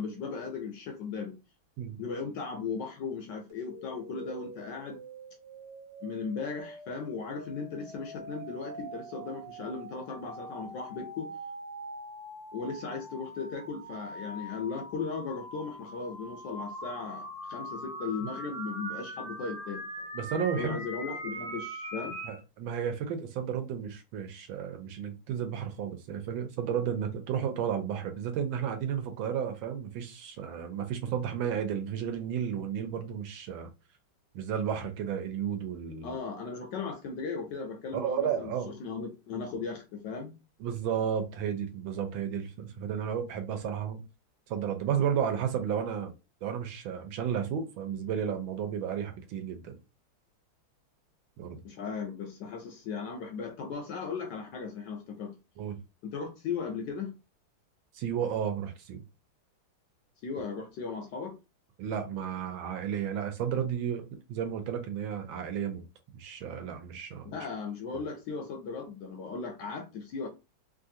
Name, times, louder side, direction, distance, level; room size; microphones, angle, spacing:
voice 1, 0.0-1.4 2.0-5.0 6.0-11.3 12.5-20.1 20.6-22.2 36.0-40.3 51.6-55.3 56.0-57.1 60.2-61.4 67.2-70.3, left 5 dB, 75° left, 1.0 m, -37 dB
sound 1, 3.5-22.4, right 1 dB, 40° right, 1.4 m, -43 dB
voice 2, 20.1-20.8 22.2-33.7 34.3-36.2 37.9-38.7 40.6-44.0 44.5-46.1 46.4-49.7 51.4-51.6 55.6-55.8 57.9-59.0 61.8-65.8 66.1-67.3, right 8 dB, 75° right, 1.4 m, -33 dB
3.3 x 2.5 x 2.6 m
omnidirectional pair, 2.3 m